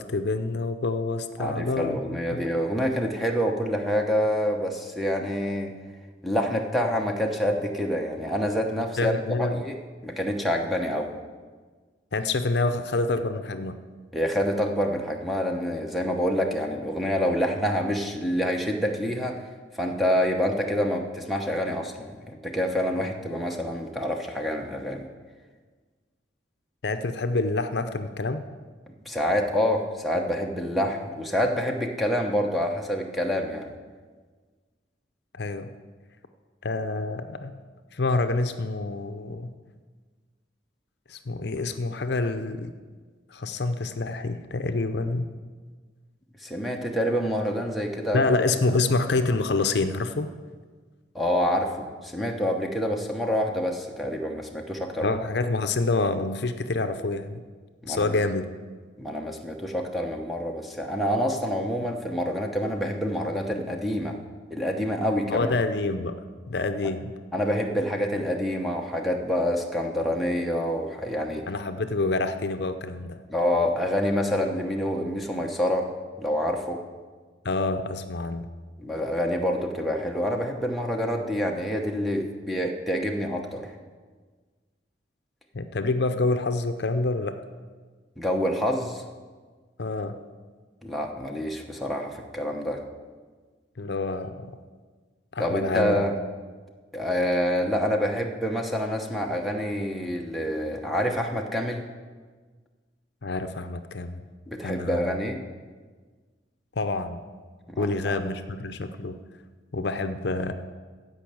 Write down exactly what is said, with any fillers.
بينا وبوظت عارفها الموضوع. الأغنية دي، الأغنية كانت حلوة وكل حاجة، بس يعني اللحن بتاعها ما كانش قد كده، يعني أنا ذات نفسي أنا شايف إن هي كرأيي ما كانتش عجباني أوي. يعني أنت شايف إن هي خدت أكبر من حجمها؟ هي خدت أكبر من حجمها، لأن زي ما بقول لك يعني الأغنية لو لحنها مش اللي هيشدك ليها، فأنت يبقى أنت كده ما بتسمعش أغاني أصلا، يعني أنت كده فعلا واحد تبقى مثلا ما تعرفش حاجة عن الأغاني. يعني أنت بتحب اللحن أكتر من الكلام؟ ساعات اه ساعات بحب اللحن وساعات بحب الكلام برضو على حسب الكلام يعني. أيوه. آه في مهرجان اسمه اسمه إيه؟ اسمه حاجة ال- خصمت سلاحي تقريبا. سمعت تقريبا مهرجان زي كده لا قبل. لا، اسمه اسمه حكاية المخلصين، عارفه؟ اه عارفه، سمعته قبل كده بس مرة واحدة بس تقريبا، ما سمعتوش اكتر من اه، حكاية مرة. المخلصين ده ما ما فيش كتير يعرفوه يعني. ما بس انا هو ما جامد. ما انا ما سمعتوش اكتر من مرة، بس انا انا اصلا عموما في المهرجانات كمان انا بحب المهرجانات القديمة، القديمة قوي اه، كمان. ده قديم بقى، ده قديم. انا بحب الحاجات القديمة وحاجات بقى اسكندرانية وح... يعني. انا حبيتك وجرحتني بقى والكلام ده. اه اغاني مثلا لمينو ميسو ميسرة لو عارفه. اه، اسمع عنه. اغاني برضو بتبقى حلوة، انا بحب المهرجانات دي يعني، هي دي اللي بتعجبني اكتر. طب ليك بقى في جو الحظ والكلام ده ولا لا؟ جو الحظ؟ اه. لا ماليش بصراحة في الكلام ده. اللي هو طب احمد انت؟ عامر. آه لا انا بحب مثلا اسمع اغاني ل... عارف احمد كامل؟ عارف احمد كامل. بتحب انا اغانيه؟ طبعا. ولي غاب مش فاكر شكله. وبحب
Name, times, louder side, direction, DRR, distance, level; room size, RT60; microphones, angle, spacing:
voice 1, 0.0-2.0 2.3-2.4 9.0-9.6 12.1-13.8 26.8-28.4 35.3-35.7 36.6-37.5 37.9-39.5 41.1-42.7 43.3-45.3 48.1-50.3 55.0-57.4 57.9-58.5 65.3-66.2 66.5-67.1 71.5-73.2 77.4-78.5 85.5-87.4 89.8-90.2 93.8-94.6 95.3-96.0 103.2-104.2 104.6-105.2 106.8-107.2 107.8-109.2 109.7-110.5, left 3 dB, 60° left, 9 dB, 0.6 m, -27 dB
voice 2, 1.4-5.7 6.2-9.1 9.4-9.8 10.0-11.1 14.1-19.4 19.7-25.1 28.9-33.7 46.4-48.2 48.7-48.8 51.1-55.2 57.8-58.1 59.0-64.2 64.5-65.5 66.8-66.9 67.3-71.4 73.3-75.9 76.2-76.8 78.8-83.7 88.2-89.0 90.8-92.8 95.4-96.1 96.9-101.9 104.5-105.4 107.7-108.2, equal, ahead, 1 dB, 0.9 m, -27 dB
15.5 x 5.5 x 7.7 m, 1.5 s
head